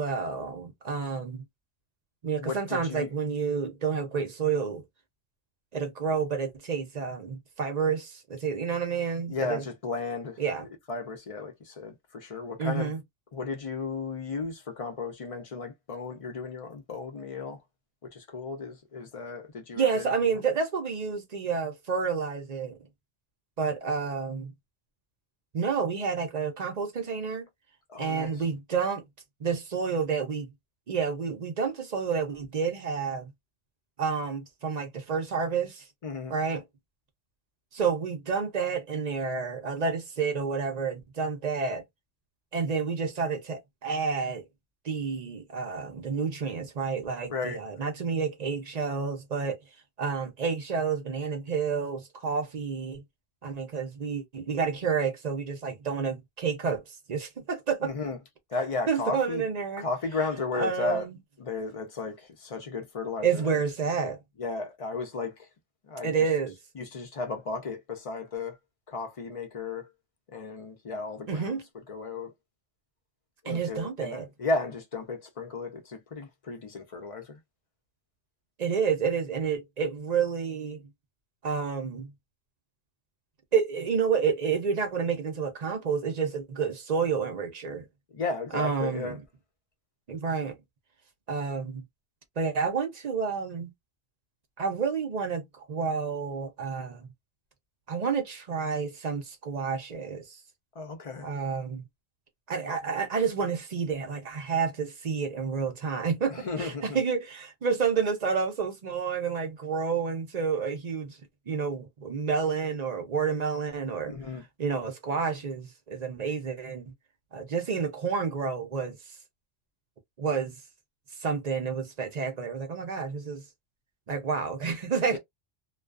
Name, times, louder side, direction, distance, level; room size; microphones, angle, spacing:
voice 1, 0.0-1.4 2.2-4.8 5.7-9.6 10.4-10.6 12.6-13.0 19.7-22.7 23.6-24.5 25.5-27.5 28.0-29.0 29.4-30.5 30.9-33.3 34.0-35.9 36.3-36.6 37.7-41.8 42.5-44.5 44.8-49.6 50.0-53.0 53.4-57.9 58.9-59.9 60.5-61.2 63.2-64.2 66.0-66.5 71.3-71.6 73.4-74.3 78.6-80.8 81.4-82.1 83.5-87.9 88.5-89.2 90.1-90.6 91.3-91.8 92.4-93.7 94.6-97.1 97.9-100.4 101.2-101.8 102.5-111.2 111.5-114.2 114.6-116.9 117.3-119.0 120.2-120.5 121.2-123.4 124.1-125.2, right 5 dB, 50° right, 0.5 m, -29 dB
voice 2, 2.4-3.1 9.3-12.9 13.3-17.6 18.0-20.1 27.9-28.4 36.0-36.3 47.3-47.6 57.8-58.2 58.5-59.4 59.8-61.1 61.4-63.6 64.4-65.5 65.9-66.1 66.8-68.6 68.9-69.9 70.3-71.6 71.9-72.3 73.4-77.4 88.1-89.2 100.8-101.3 106.3-107.0 114.1-114.4 125.1-125.2, left 3 dB, 45° left, 0.5 m, -34 dB
2.3 x 2.3 x 2.3 m
omnidirectional pair, 1.2 m